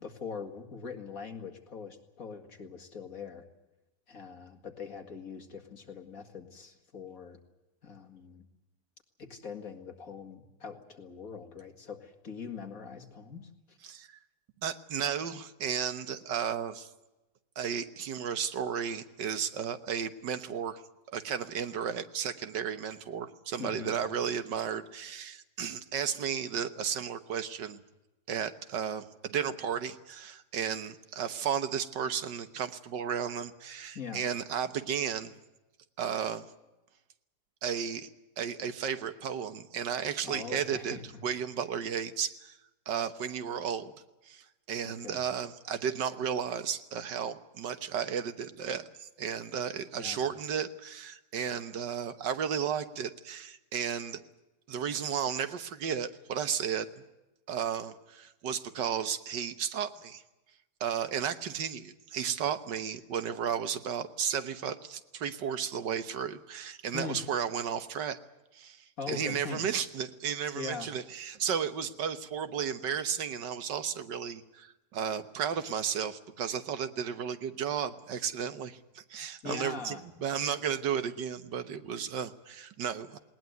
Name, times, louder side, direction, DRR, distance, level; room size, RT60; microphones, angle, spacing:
voice 1, 0.0-3.5 4.1-7.4 7.8-8.4 9.2-13.8 23.6-24.0 33.9-34.2 40.2-41.0 44.8-45.2 49.9-50.2 66.9-67.2 69.0-69.6 70.5-70.9 79.4-80.0, left 5 dB, 50° left, 5 dB, 2.5 m, -42 dB
voice 2, 13.8-14.2 14.6-16.9 17.6-20.8 21.1-27.8 28.3-35.3 36.0-36.5 37.6-38.1 38.4-42.6 42.9-43.9 44.3-54.2 54.7-56.9 57.5-60.2 60.8-68.2 68.5-83.2, right 8 dB, 80° right, 11 dB, 1.8 m, -34 dB
19.5 x 19.0 x 9.3 m, 1.0 s
omnidirectional pair, 1.9 m